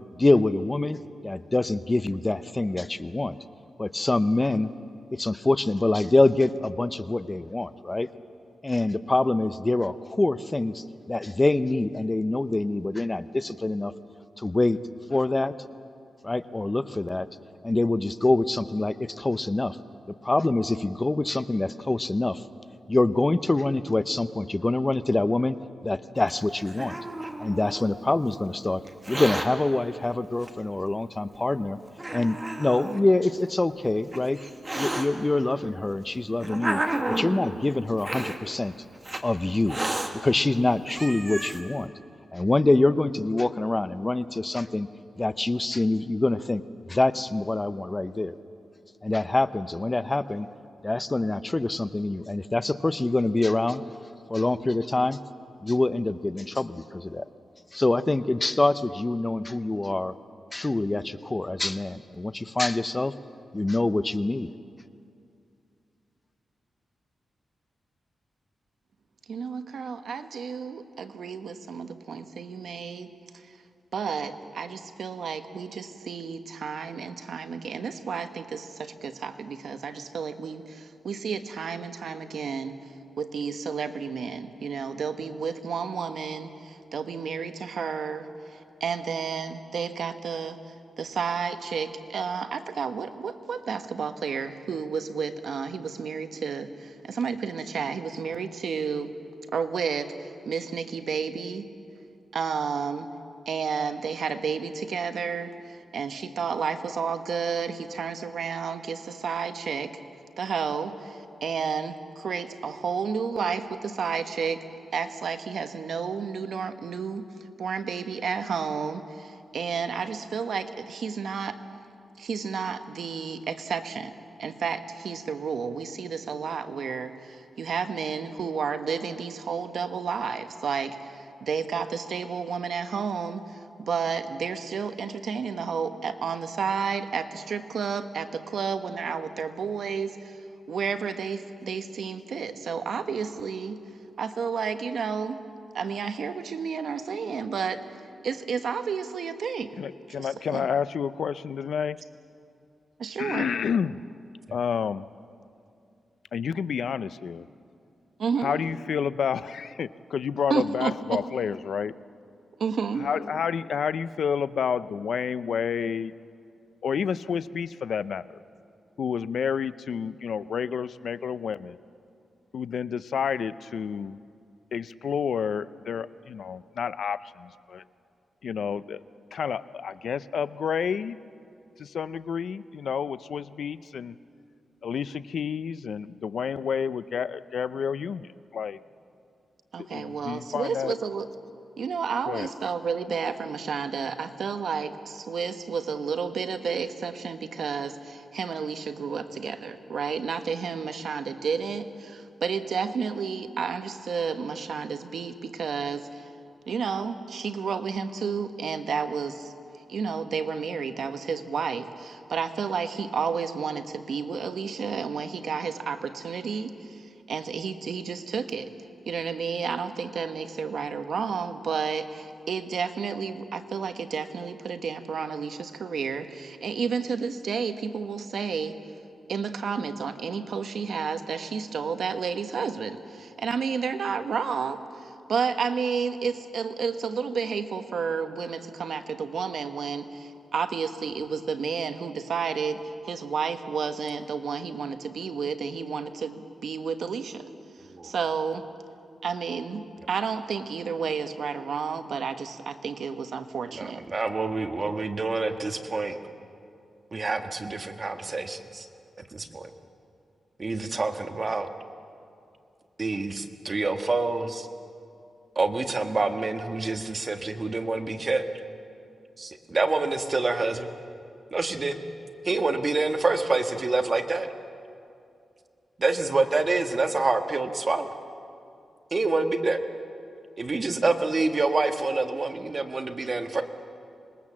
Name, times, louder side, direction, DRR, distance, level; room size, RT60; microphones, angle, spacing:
voice 1, 0.2-1.0 1.2-3.4 3.8-4.7 5.1-8.1 8.6-13.9 14.4-14.8 15.1-15.5 16.2-17.3 17.6-19.8 20.2-22.4 22.9-25.6 25.8-27.0 27.4-28.8 29.1-31.8 32.1-34.4 34.7-36.8 37.1-38.7 39.2-39.8 40.2-41.9 42.3-44.9 45.2-46.6 46.9-48.3 49.0-50.5 50.8-53.8 54.3-55.2 55.6-57.2 57.7-60.1 60.5-63.1 63.5-64.5, left 2 dB, 20° left, 13 dB, 0.6 m, -25 dB
Hiss, 26.3-27.9 28.9-29.5 30.4-30.5 31.3-31.4 32.0-33.0 33.9-35.1 35.9-37.4 38.0-38.4 39.0-39.2 39.7-40.1 40.6-40.7 40.9-41.6, right 2 dB, 20° right, 1.7 m, -31 dB
voice 2, 69.3-73.1 73.9-82.7 83.2-99.1 99.5-101.7 102.3-103.1 103.5-109.9 110.4-114.6 114.9-117.3 117.6-121.6 122.2-124.1 124.4-140.4 140.7-143.8 144.2-145.4 145.7-147.8 148.2-149.8 150.2-150.7 153.0-153.5 158.2-158.6 160.5-161.2 162.6-163.1 189.7-191.3 191.8-206.3 206.7-209.5 209.9-218.7 219.1-228.8 229.3-247.4 248.0-248.6 249.2-254.0, right 6 dB, 75° right, 9 dB, 1.2 m, -31 dB
voice 3, 149.8-152.0 153.2-154.0 154.5-155.0 156.3-157.5 158.4-161.9 163.0-166.1 166.8-168.4 169.0-171.8 172.5-174.2 174.7-177.8 178.4-179.0 179.3-181.2 181.8-184.1 184.8-188.8 189.8-190.9 192.3-192.5, left 7 dB, 75° left, 16 dB, 0.5 m, -30 dB
voice 4, 253.7-256.2 257.1-258.9 259.3-259.7 260.6-261.7 263.0-264.7 265.5-268.4 269.4-270.9 271.5-272.0 272.4-274.5 276.0-278.1 279.1-279.8 280.6-283.6, right 3 dB, 35° right, 6 dB, 1.5 m, -27 dB
26.0 x 20.5 x 7.4 m, 2.5 s
wide cardioid pair, 110°, 0 cm